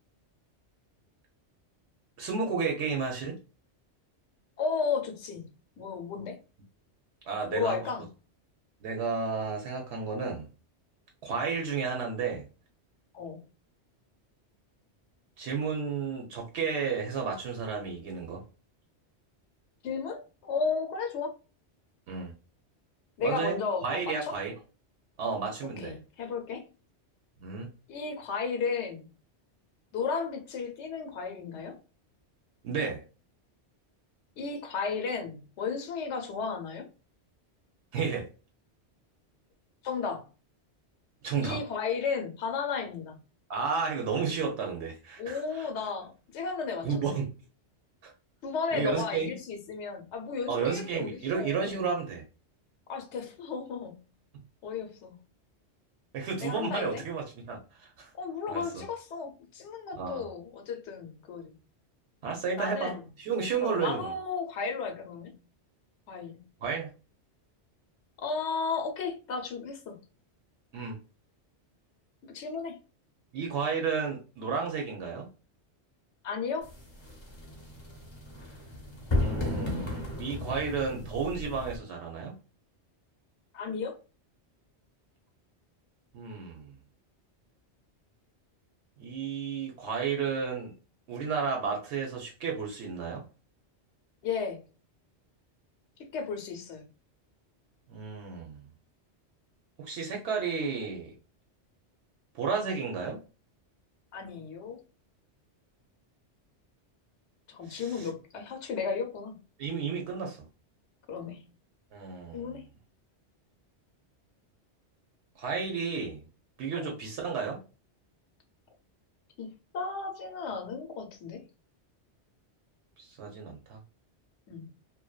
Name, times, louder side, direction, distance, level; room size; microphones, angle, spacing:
voice 1, 2.2-3.4 7.3-7.9 8.8-10.5 11.2-12.5 15.4-18.4 22.1-22.3 23.2-23.6 23.8-24.5 25.2-26.0 27.4-27.7 32.6-33.0 37.9-38.3 41.2-41.6 43.5-45.7 46.8-47.3 48.0-48.1 48.7-49.4 50.5-52.2 56.1-58.1 58.5-58.8 59.9-60.3 62.2-64.1 66.6-66.9 70.7-71.0 73.3-75.3 79.2-82.4 86.1-86.7 89.0-90.7 91.1-93.2 97.9-98.6 99.8-101.1 102.3-103.2 107.7-108.1 109.6-110.4 111.9-112.6 115.4-116.2 116.6-117.6 123.0-123.8, right 5 dB, 75° right, 0.9 m, -32 dB
voice 2, 4.6-6.4 7.5-8.0 13.1-13.5 19.8-21.4 23.2-24.3 25.8-26.6 27.9-29.1 29.9-31.8 34.4-36.9 39.8-40.3 41.4-43.2 45.2-47.2 48.4-51.9 52.9-54.0 54.6-55.2 56.4-57.0 58.2-61.5 62.6-63.0 63.6-65.4 66.1-66.4 68.2-70.0 72.2-72.8 76.2-76.7 83.5-84.0 94.2-94.6 96.0-96.9 104.1-104.8 107.5-109.4 111.1-111.5 112.3-112.6 116.7-116.9 119.4-121.4 124.5-124.7, left 5 dB, 80° left, 0.9 m, -34 dB
sound 1, 76.6-81.8, left 2 dB, 30° left, 0.6 m, -34 dB
2.6 x 2.1 x 2.2 m
omnidirectional pair, 1.2 m